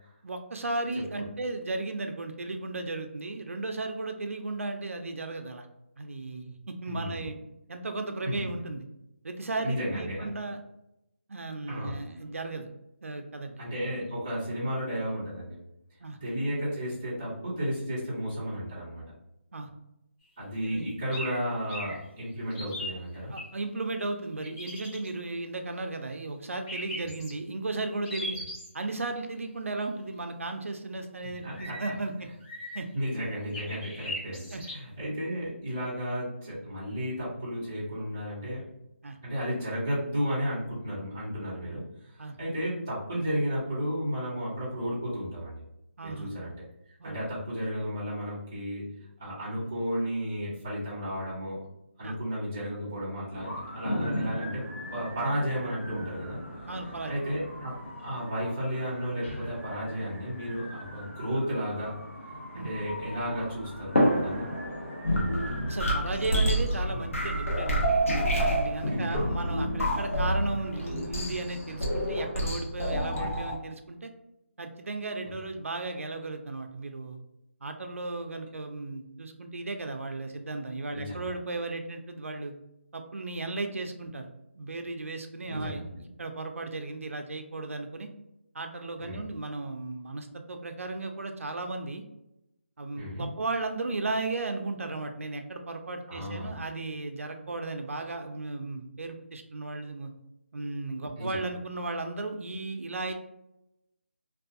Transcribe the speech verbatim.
ఒక్కసారి అంటే జరిగిందనుకోండి తెలియకుండా జరుగుతుంది. రెండోసారి కూడా తెలియకుండా అంటే అది జరగదలా. అది మన ఎంతో కొంత ప్రమేయం ఉంటుంది. ప్రతిసారి నిజంగానే. తెలియకుండా ఆహ్, హ్మ్. జరగదు. ఆహ్, కదండీ! అంటే ఒక సినిమాలో డైలాగ్ ఉంటదండి. ఆ! తెలియక చేస్తే తప్పు, తెలిసి చేస్తే మోసం అని అంటారనమాట. ఆ! అది అది ఇక్కడ గూడా ఇంప్లిమెంట్ అవుతది అనంటారా? ఆ! ఇంప్లిమెంట్ అవుతుంది మరి. ఎందుకంటే మీరు ఇందాక అన్నారు కదా! ఈ ఒకసారి తెలియక జరిగింది. ఇంకోసారి కూడా తెలియ అన్ని సార్లు తెలియకుండా ఎలా ఉంటుంది? మన కాన్షియస్‌నెస్ అనేటువంటిది మనల్ని నిజంగా. నిజంగానే కరెక్టే అండి. అయితే ఇలాగా చ మళ్ళీ తప్పులు చేయకుండా ఉండాలంటే ఆ! అంటే అది జరగద్దు అని అనుకుంటున్నారు అంటున్నారు మీరు. ఆ! అయితే తప్పులు జరిగినప్పుడు మనము అప్పుడప్పుడు ఓడిపోతూ ఉంటామండి. మీరు ఆహా! చూసారంటే. అంటే అవును. ఆ తప్పు జరగడం వల్ల మనకి ఆహ్, అనుకోని ఫలితం రావడము, ఆ! అనుకున్నవి జరగకపోవడము అట్లా అలాగా ఎలాగంటే ప పరాజయం అని అంటూ ఉంటారు గదా! అవును. పరాజయం. అయితే ఆహ్, ఆ వైఫల్యాన్నో లేకపోతే ఆ పరాజయాన్ని మీరు ఒక గ్రోత్ లాగా హ్మ్. అంటే ఎలాగా చూస్తారు దాన్ని? అసలు పరాజయం అనేది చాలా మంచిదండి ఎప్పుడైనా. అది గనక మనం అక్కడ ఎక్కడ కారణం ఉంది ఉంది అనేది తెలుసుకుంటే, ఎక్కడ ఓడిపోయాం, ఎలా ఓడిపోయాం అని తెలుసుకుంటే, ఖచ్చితంగా రెండో రోజు బాగా గెలవగలుగుతామనమాట. మీరు ఆటల్లో గనుక హ్మ్, చూసుకుంటే ఇదే కదా! వాళ్ళ సిద్ధాంతం. ఇవాళ ఎక్కడ నిజంగా. ఓడిపోయావు అనేటటువంటిది వాళ్ళు తప్పుల్ని అనలైజ్ చేసుకుంటారు. బేరీజు వేసుకొని, ఆహా! నిజంగా. ఇక్కడ పొరపాటు జరిగింది, ఇలా చేయకూడదనుకుని ఆటల్లో హ్మ్. కానివ్వండి, మనం మనస్తత్వ ప్రకారంగా కూడా చాలామంది ఆహ్, హ్మ్. హుహు. గొప్పవాళ్ళందరూ ఇలాగే అనుకుంటారనమాట. నేనెక్కడ పొరపాటు చేశానో ఆ! అది జరగకూడదని బాగా హ్మ్, పేరు ప్రతిష్టలున్న వాళ్ళు హ్మ్, నిజంగా. గొప్పవాళ్ళనుకున్న వాళ్ళందరూ ఈ ఇలా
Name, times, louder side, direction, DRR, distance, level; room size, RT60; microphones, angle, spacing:
voice 1, 0.2-5.7 6.0-7.3 7.7-8.9 9.2-10.6 11.3-12.7 13.0-13.6 16.0-16.2 19.5-19.7 20.6-20.9 23.3-28.4 28.7-32.1 32.7-32.9 34.5-34.6 39.0-39.2 42.2-42.4 46.0-46.3 47.0-47.2 52.0-52.1 56.7-57.2 62.5-62.7 65.7-67.8 68.3-74.1 74.6-77.2 77.6-82.5 82.9-84.3 84.5-85.8 86.2-88.1 88.5-92.0 92.8-100.1 100.5-103.1, right 2 dB, 85° right, 5 dB, 0.4 m, -35 dB
voice 2, 6.9-7.2 8.2-8.4 9.6-10.3 11.7-12.0 13.6-15.6 16.2-19.0 20.4-23.3 31.4-31.8 32.9-38.6 39.2-41.8 42.2-45.6 46.0-46.5 46.9-48.9 49.2-51.6 52.0-54.6 54.9-56.4 57.1-57.7 58.0-61.9 62.5-64.4 68.9-69.2 73.1-73.4 80.9-81.3 85.5-85.9 89.0-89.2 93.0-93.3 96.1-96.6 101.2-101.4, equal, 10° right, -9 dB, 0.4 m, -33 dB
sound 1, 21.1-21.4 21.7-21.9 22.5-23.4 24.4-25.1 26.7-27.3 28.0-28.7 31.5-31.9 32.4-33.0 33.5-34.7, left 1 dB, 15° left, 0.9 m, -38 dB
sound 2, 53.3-72.3, equal, 60° left, 1.0 m, -35 dB
sound 3, 65.0-73.6, right 1 dB, 85° left, 1.0 m, -28 dB
2.6 x 2.3 x 2.4 m, 0.86 s
hypercardioid pair, 180°, 7 cm